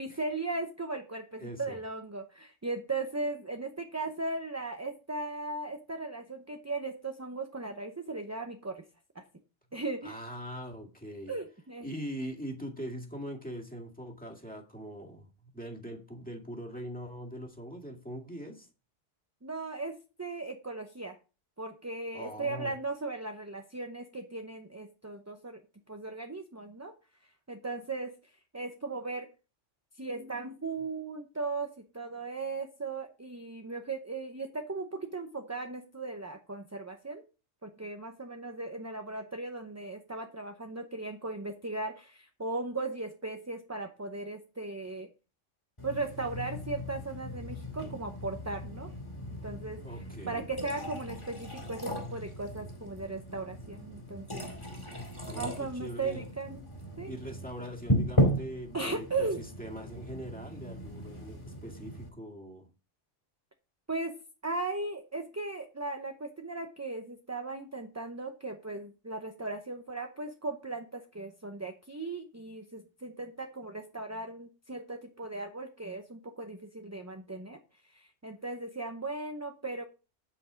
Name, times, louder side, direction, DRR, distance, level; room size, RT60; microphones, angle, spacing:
voice 1, 0.0-8.8 9.1-9.2 9.7-10.2 11.3-11.9 19.4-21.2 21.6-25.6 25.9-26.9 27.5-29.3 29.9-31.7 31.9-37.2 37.6-45.1 45.8-48.9 49.4-54.5 55.4-56.6 57.0-57.1 58.7-59.4 63.9-64.1 64.4-79.8, right 3 dB, 15° right, 5 dB, 0.6 m, -37 dB
voice 2, 1.4-1.8 10.0-11.3 11.8-18.7 22.1-22.7 49.8-50.5 55.3-56.3 57.0-62.7, equal, 5° left, 0 dB, 2.0 m, -42 dB
sound 1, 45.8-62.1, equal, 25° left, 2.4 m, -36 dB
8.5 x 8.2 x 3.9 m, 0.33 s
omnidirectional pair, 1.3 m